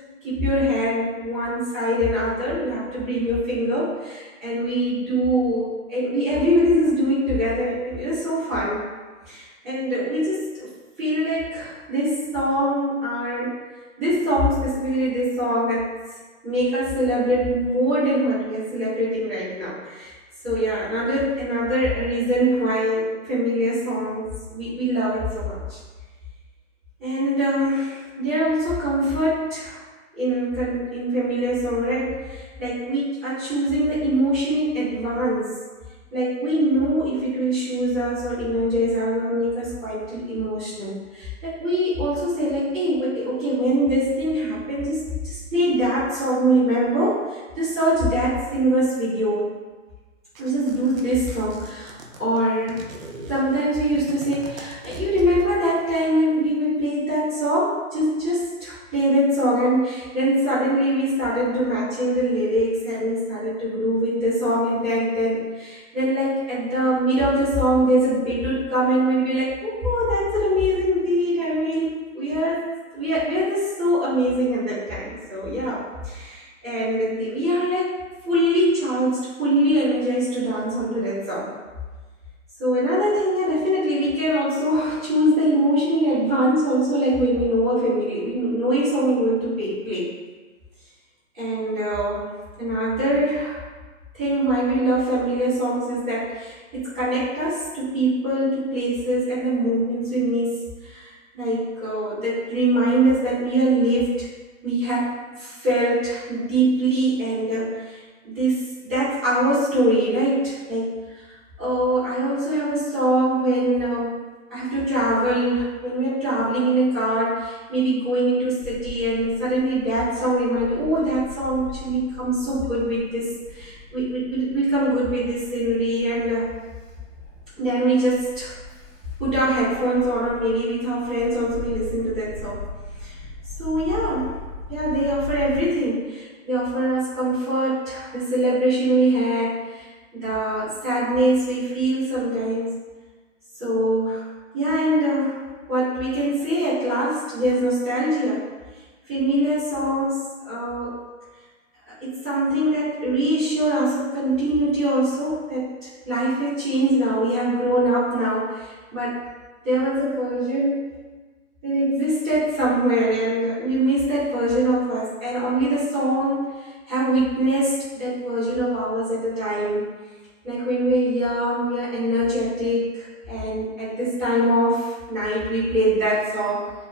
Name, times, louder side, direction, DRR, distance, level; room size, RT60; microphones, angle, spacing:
voice 1, 0.2-8.8 9.3-10.7 11.0-13.6 14.0-15.9 16.4-20.1 20.4-25.8 27.0-29.8 30.1-35.4 36.1-49.5 50.4-52.9 53.3-72.6 72.9-77.9 78.2-81.5 82.6-90.1 91.4-92.3 92.6-93.6 94.1-104.3 104.6-105.1 105.4-110.9 111.2-114.2 114.5-126.5 127.5-128.5 129.2-132.6 133.0-133.1 133.6-134.3 134.7-142.7 143.6-144.2 144.5-145.4 145.7-148.5 149.1-150.9 151.8-159.2 159.6-160.9 161.6-166.5 166.9-169.8 170.4-176.7, right 1 dB, ahead, -28 dB, 0.4 m, -23 dB
sound 1, 50.3-55.8, right 2 dB, 85° right, 0.5 m, -40 dB
Bird / Wind, 118.6-135.6, left 2 dB, 45° left, 0.7 m, -39 dB
3.0 x 2.1 x 2.2 m, 1.3 s
hypercardioid pair, 140°, 39 cm